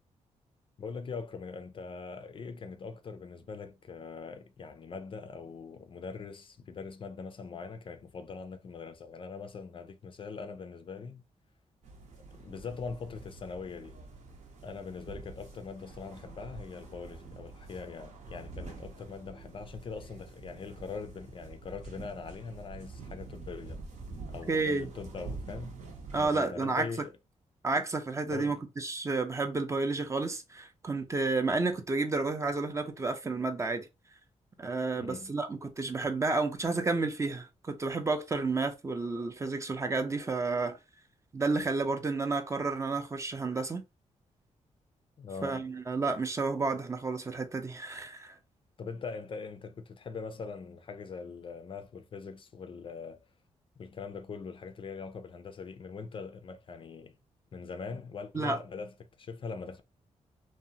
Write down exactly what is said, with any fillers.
بقول لك ايه يا اكرم، انت ايه كانت اكتر بالنسبه لك آه، يعني ماده او مدرس بيدرس ماده مثلا معينه كانت مفضله عندك في المدرسه؟ يعني انا مثلا هديك مثال. انا بالنسبه لي بالذات طبعا فتره الثانويه دي، انا بالنسبه لي كانت اكتر ماده الصراحه بحبها هي البيولوجي او الاحياء. يعني يعني كانت اكتر ماده بحبها، عشان كده اصلا دخ... يعني هي اللي قررت بن... يعني قررت بناء عليها ان انا عايز حاجه طبيه او مجال اوكي. الطب، او فاهم. اه بس لا، ده يعني انا انت عكسك. ايه؟ عكسك في الحته دي، ما قول. كنتش بحب البيولوجي خالص. كنت مع اني كنت بجيب درجات، عايز اقول لك إن انا كنت بقفل الماده عادي. آه بس امم. لا، ما كنتش بحبها او ما كنتش عايز اكمل فيها. كنت بحب اكتر الماث والفيزيكس والحاجات دي، فده اللي خلى برضه ان انا اقرر ان انا اخش هندسه. اه. فلا، مش شبه بعض احنا خالص في الحته دي. طب انت انت انت كنت تحب مثلا حاجه زي الماث والفيزيكس وال والكلام ده كله، الحاجات اللي هي ليها علاقه بالهندسه دي، من وانت م- يعني من زمان، ولا لا بدات تكتشفها لما دخلت؟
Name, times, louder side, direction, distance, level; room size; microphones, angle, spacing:
voice 1, 0.8-11.2 12.3-14.0 14.6-23.8 24.3-25.8 26.1-27.1 28.3-28.6 35.0-35.3 45.2-45.6 48.8-53.2 53.8-57.2 57.5-59.8, left 5 dB, 45° left, 0.4 m, -42 dB
sound 1, 11.8-26.3, right 3 dB, 70° right, 0.7 m, -46 dB
voice 2, 24.5-24.9 26.1-26.9 27.6-33.9 34.6-40.8 41.3-43.8 45.4-48.4 58.3-58.6, right 3 dB, 25° right, 0.4 m, -31 dB
2.7 x 2.0 x 2.6 m
cardioid pair, 90°, 12 cm